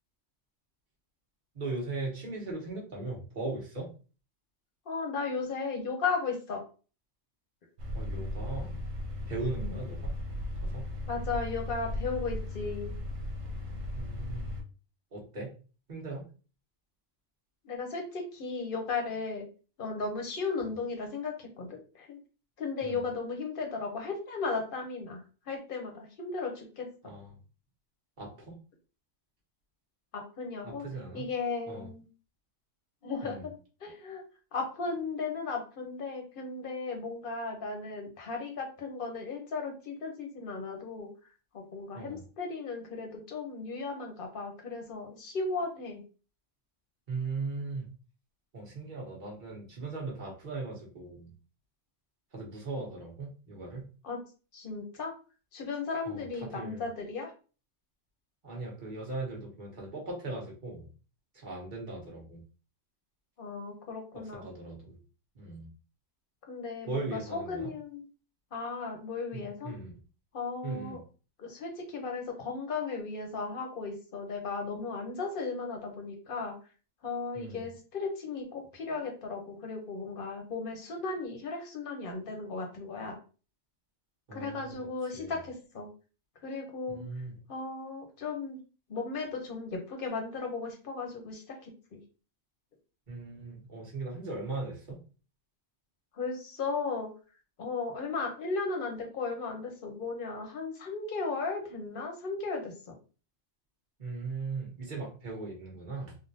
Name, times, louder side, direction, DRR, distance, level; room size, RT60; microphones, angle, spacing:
voice 1, 1.5-3.9 7.9-8.8 9.3-10.1 10.6-10.9 13.9-14.5 15.1-15.5 15.9-16.3 22.8-23.0 27.0-27.4 28.2-28.6 30.6-31.3 31.7-31.9 33.2-33.5 41.9-42.2 47.1-47.9 48.5-51.4 52.3-53.9 56.0-56.8 58.4-60.9 61.3-62.4 64.1-65.0 65.3-65.7 66.9-67.7 69.3-69.9 70.6-71.0 77.3-77.7 84.3-84.9 85.1-85.4 86.9-87.4 93.1-95.0 104.0-106.2, right 3 dB, 40° right, -2 dB, 1.1 m, -38 dB
voice 2, 4.9-6.6 9.6-9.7 11.1-12.9 17.6-19.4 19.8-22.2 22.6-25.2 25.5-27.1 30.1-30.8 31.1-32.1 33.0-33.5 33.8-34.2 34.5-41.1 41.5-46.0 52.7-52.8 54.0-54.2 54.5-55.1 55.5-57.3 63.4-64.4 66.5-68.1 68.5-69.7 70.3-71.0 71.4-76.6 77.0-83.2 84.3-85.9 86.4-87.0 87.5-88.6 88.9-92.0 96.1-97.1 97.6-102.7, left 4 dB, 50° left, 2 dB, 0.9 m, -36 dB
sound 1, 7.8-14.6, left 1 dB, 85° right, 1.1 m, -36 dB
3.6 x 2.2 x 2.6 m, 0.36 s
omnidirectional pair, 1.3 m